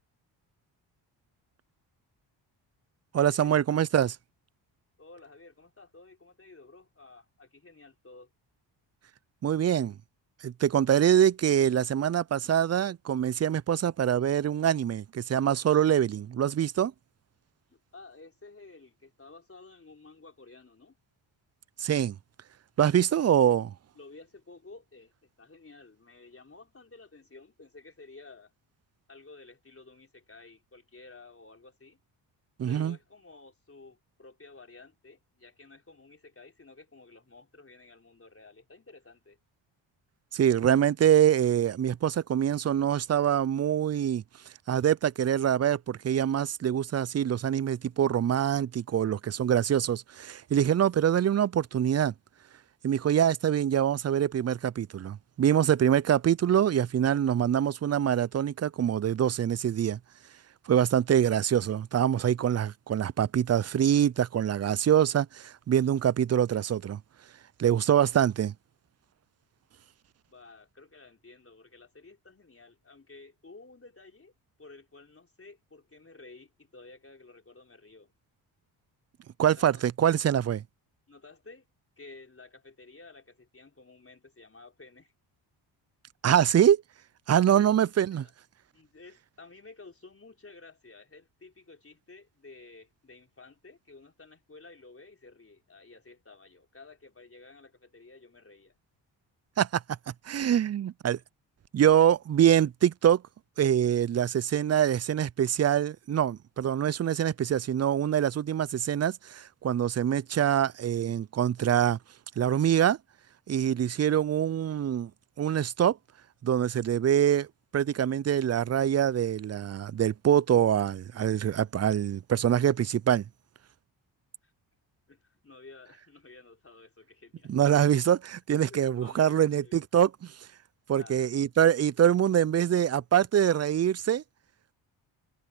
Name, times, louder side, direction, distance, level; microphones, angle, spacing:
voice 1, 3.1-4.2 9.4-10.0 10.4-16.9 21.8-22.2 22.8-23.7 32.6-33.0 40.3-44.2 44.7-52.1 52.8-60.0 60.7-67.0 67.6-68.5 79.4-80.6 86.2-86.8 87.3-88.2 99.6-100.0 100.2-101.2 101.7-103.2 103.6-112.0 112.4-113.0 113.5-115.1 115.4-116.0 116.4-117.5 117.7-123.3 127.5-130.1 130.9-134.2, right 10 dB, 30° right, 0.5 m, -24 dB
voice 2, 5.0-8.3 17.7-21.0 23.0-23.1 24.0-25.1 25.4-28.5 29.1-32.0 32.7-39.4 70.3-74.3 74.6-78.1 79.5-79.8 81.1-81.7 82.0-85.1 87.3-87.7 88.1-88.3 88.7-98.8 124.4-124.5 125.1-127.5 128.7-130.1 130.9-131.3, left 3 dB, 25° left, 4.4 m, -52 dB
supercardioid pair, 55°, 50 cm